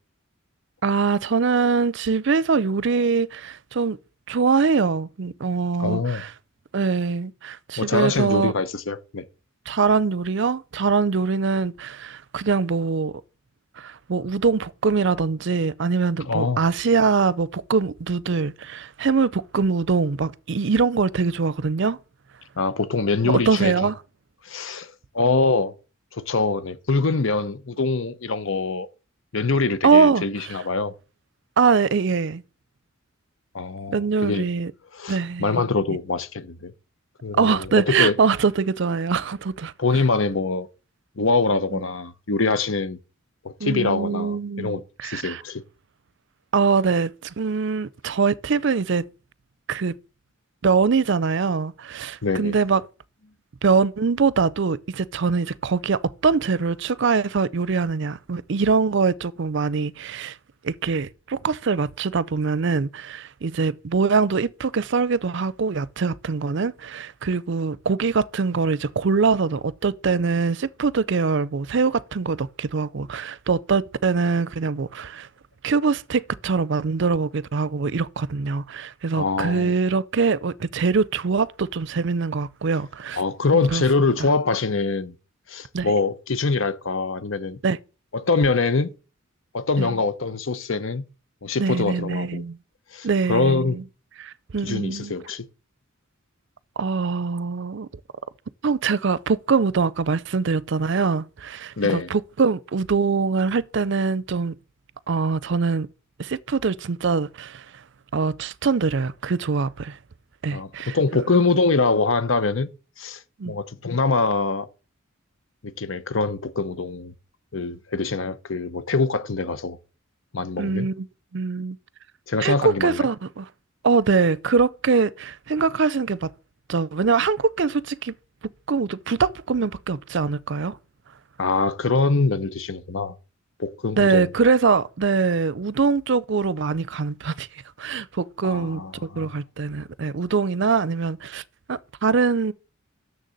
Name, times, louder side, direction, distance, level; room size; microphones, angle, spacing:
voice 1, 0.8-4.0 4.3-6.3 6.7-8.5 9.7-13.1 13.8-22.0 23.5-24.0 29.8-30.6 31.6-32.4 33.9-34.7 35.1-35.6 37.4-39.7 41.7-41.8 43.6-45.4 46.5-49.0 49.7-49.9 50.6-52.8 53.6-60.3 60.6-75.3 75.6-83.2 83.5-83.8 84.2-84.3 85.7-85.9 87.6-87.8 89.8-90.0 91.6-92.6 93.0-93.8 94.2-95.1 96.8-97.9 98.6-104.5 105.1-105.9 106.2-107.6 108.1-110.0 110.4-111.2 113.4-113.6 120.6-121.1 121.3-121.8 122.4-123.5 123.8-126.3 126.7-128.1 128.7-130.8 134.0-137.5 137.8-138.8 139.2-141.4 141.7-142.5, right 5 dB, 60° right, 0.5 m, -23 dB
voice 2, 5.8-6.2 7.8-9.2 16.3-16.6 22.6-23.9 24.4-25.7 26.1-28.9 29.3-30.9 33.5-34.4 34.9-36.7 37.2-38.2 39.8-40.7 41.2-43.0 43.4-45.6 52.2-52.5 79.1-79.7 83.1-85.1 85.5-87.6 88.1-88.9 89.5-91.0 91.4-92.4 92.9-93.8 94.6-95.5 101.8-102.1 110.5-112.7 113.0-113.2 113.5-114.7 115.6-117.1 117.5-119.8 120.3-120.9 122.3-123.0 131.4-133.2 133.6-134.3 138.4-139.3, left 3 dB, 70° left, 0.9 m, -24 dB
6.9 x 6.6 x 7.4 m
head